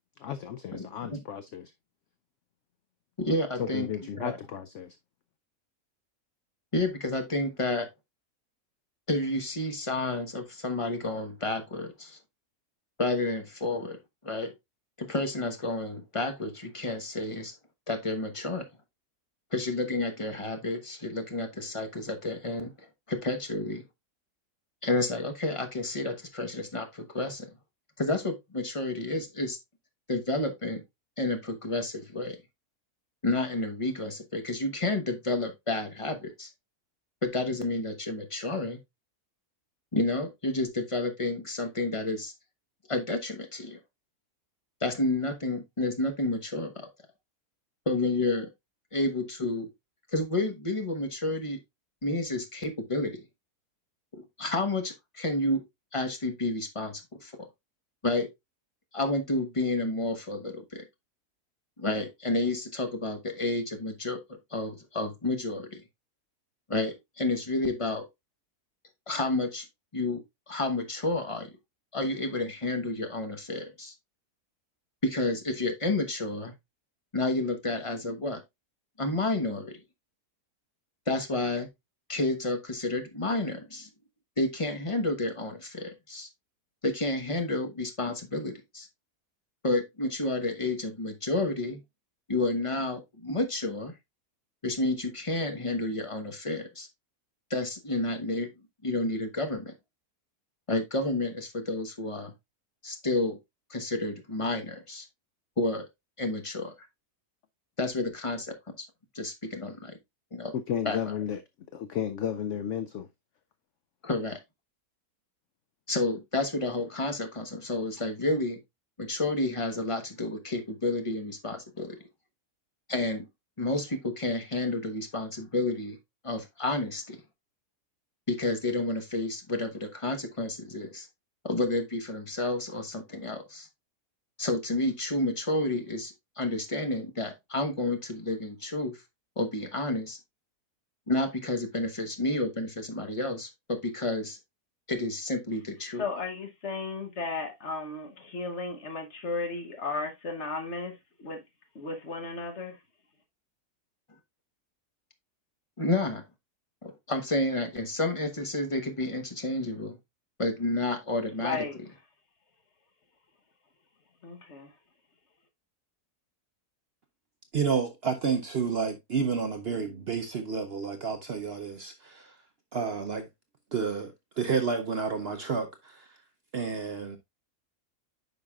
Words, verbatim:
I th- I'm saying it's an honest process. Yeah, I Something think that you have to process. Yeah, because I think that if you see signs of somebody going backwards rather than forward, right? The person that's going backwards, you can't say is that they're maturing because you're looking at their habits, you're looking at the cycles that they're in perpetually. And it's like, okay, I can see that this person is not progressing because that's what maturity is, is development in a progressive way, not in a regressive way, because you can develop bad habits, but that doesn't mean that you're maturing. You know, you're just developing something that is a detriment to you. That's nothing, there's nothing mature about that. But when you're able to, because really what maturity means is capability. How much can you actually be responsible for, right? I went through being a more for a little bit, right? And they used to talk about the age of major of, of majority, right? And it's really about how much you, how mature are you? Are you able to handle your own affairs? Because if you're immature, now you're looked at as a what? A minority. That's why kids are considered minors. They can't handle their own affairs. They can't handle responsibilities. But once you are the age of majority, you are now mature, which means you can handle your own affairs. That's you're not you don't need a government. Right? Government is for those who are still considered minors, who are immature. That's where the concept comes from. Just speaking on like, you know, who can't govern their, who can't govern their mental. Correct. So that's where the whole concept comes from. So it's like really maturity has a lot to do with capability and responsibility. And most people can't handle the responsibility of honesty because they don't want to face whatever the consequences is, or whether it be for themselves or something else. So to me, true maturity is understanding that I'm going to live in truth or be honest, not because it benefits me or benefits somebody else, but because it is simply the truth. So are you saying that um, healing and maturity are synonymous with, with one another? Nah. I'm saying that in some instances they could be interchangeable, but not automatically. Right. Okay. You know, I think too, like even on a very basic level, like I'll tell y'all this, uh, like the the headlight went out on my truck, and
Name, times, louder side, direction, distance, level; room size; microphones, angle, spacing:
voice 1, 0.2-1.7 3.6-5.0 110.5-111.4 111.7-113.1, left 9 dB, 70° left, 0.7 m, -33 dB
voice 2, 0.7-1.2 3.2-3.9 4.2-4.4 6.7-7.9 9.1-12.2 13.0-14.0 14.2-14.5 15.0-17.5 17.9-18.6 19.5-22.7 23.1-23.8 24.8-27.5 28.0-29.6 30.1-30.8 31.2-32.4 33.2-36.5 37.2-38.8 39.9-42.3 42.9-43.8 44.8-46.9 47.9-48.5 48.9-49.7 50.1-51.6 52.0-53.2 54.1-55.6 55.9-57.3 58.0-58.3 58.9-60.8 61.8-64.2 64.5-65.8 66.7-68.1 69.1-69.7 69.9-70.2 70.5-71.5 71.9-73.9 75.0-76.5 77.1-78.4 79.0-79.8 81.1-81.7 82.1-83.9 84.4-86.3 86.8-88.9 89.6-91.8 92.3-93.9 94.6-96.9 97.5-98.5 98.8-99.7 100.7-102.3 102.8-103.4 103.7-105.1 105.6-105.9 106.2-106.7 107.8-108.8 109.1-110.0 110.3-110.5 110.8-111.0 114.0-114.4 115.9-118.6 119.0-122.0 122.9-123.2 123.6-126.0 126.2-127.2 128.3-131.1 131.4-133.7 134.4-139.0 139.4-140.2 141.1-144.4 144.9-146.0 155.8-156.2 156.8-160.0 160.4-161.6, left 2 dB, 25° left, 1.0 m, -30 dB
voice 3, 146.0-151.4 151.7-152.8 161.4-161.8 164.2-164.7, left 3 dB, 50° left, 1.2 m, -35 dB
voice 4, 167.5-172.3 172.7-173.3 173.7-174.1 174.4-176.0 176.5-177.2, right 5 dB, 50° right, 0.8 m, -30 dB
9.3 x 5.2 x 2.3 m
omnidirectional pair, 1.7 m